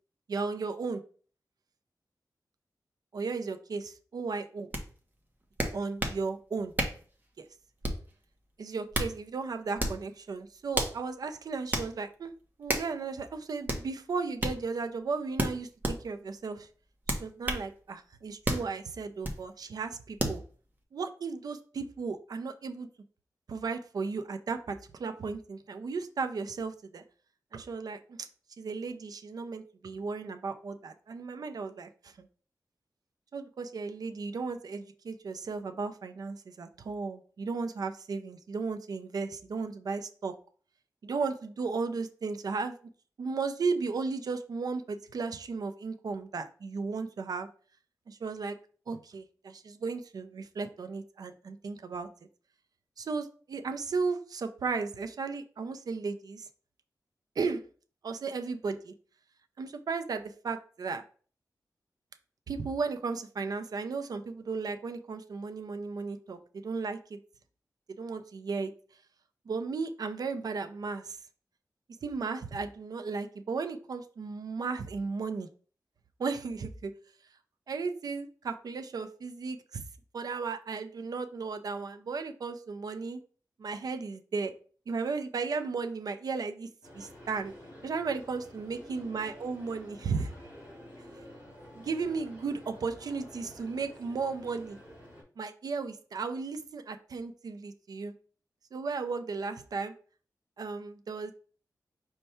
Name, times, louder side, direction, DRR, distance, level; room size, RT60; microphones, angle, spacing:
voice 1, 0.3-1.0 3.1-4.7 5.7-6.7 7.4-7.5 8.6-12.3 12.6-16.7 17.2-20.4 20.9-22.9 23.5-27.0 27.5-28.3 28.6-32.3 33.3-40.3 41.0-42.8 43.2-47.5 48.1-48.6 48.9-52.1 53.0-56.5 57.4-57.6 58.0-58.9 59.6-61.0 62.5-67.2 67.9-68.7 69.5-71.2 72.0-75.5 76.2-76.9 77.7-79.8 80.1-83.2 83.6-84.5 84.9-86.7 86.9-87.5 87.8-90.3 91.8-94.8 95.4-98.1 98.7-99.9 100.6-101.3, right 4 dB, 65° right, 7 dB, 0.5 m, -35 dB
sound 1, 4.7-4.8 5.6-6.2 6.8-7.0 7.8-8.1 8.7-9.1 9.8-10.0 10.7-11.0 11.7-11.9 12.7-12.9 13.7-13.8 14.4-14.6 15.4-16.0 17.1-17.7 18.4-18.7 19.2-19.4 20.2-20.4, right 1 dB, 25° right, 0.7 m, -31 dB
sound 2, 86.8-95.2, left 1 dB, 40° left, 2.4 m, -50 dB
5.4 x 2.2 x 4.2 m, 0.42 s
wide cardioid pair, 150°, 7 cm